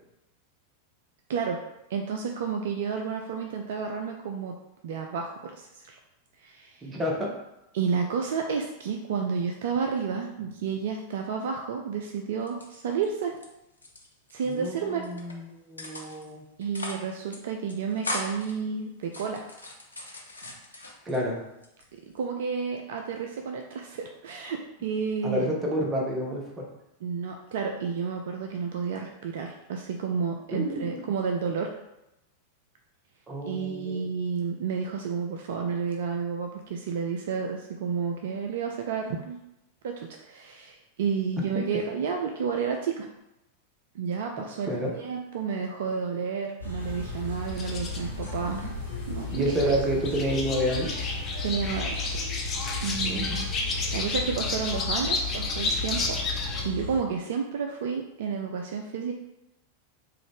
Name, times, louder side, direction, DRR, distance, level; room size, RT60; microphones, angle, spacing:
voice 1, 1.3-1.6 1.9-4.6 4.8-6.0 6.4-6.9 7.7-13.4 14.3-15.1 16.6-19.5 22.1-25.5 27.0-31.7 33.5-39.4 39.8-43.1 43.9-48.7 49.1-49.8 51.4-52.2 52.8-59.1, right 6 dB, 55° right, 2 dB, 0.3 m, -31 dB
voice 2, 6.8-7.3 14.5-16.4 21.1-21.4 25.2-26.4 30.5-31.0 33.3-34.1 44.7-44.9 49.3-50.9 53.1-53.2, equal, 20° right, -1 dB, 0.9 m, -29 dB
sound 1, 12.4-13.5 13.7-14.7 15.0-15.3 15.8-16.3 16.6-17.1 17.3-17.4 17.7-18.5 19.0-21.2 21.6-22.3, left 2 dB, 80° left, 0.5 m, -38 dB
sound 2, 46.6-57.0, left 3 dB, 90° right, 0.8 m, -35 dB
sound 3, 46.8-56.7, left 3 dB, 30° left, 0.6 m, -33 dB
3.7 x 2.4 x 3.4 m, 0.90 s
figure-of-eight pair, 90°, 0 cm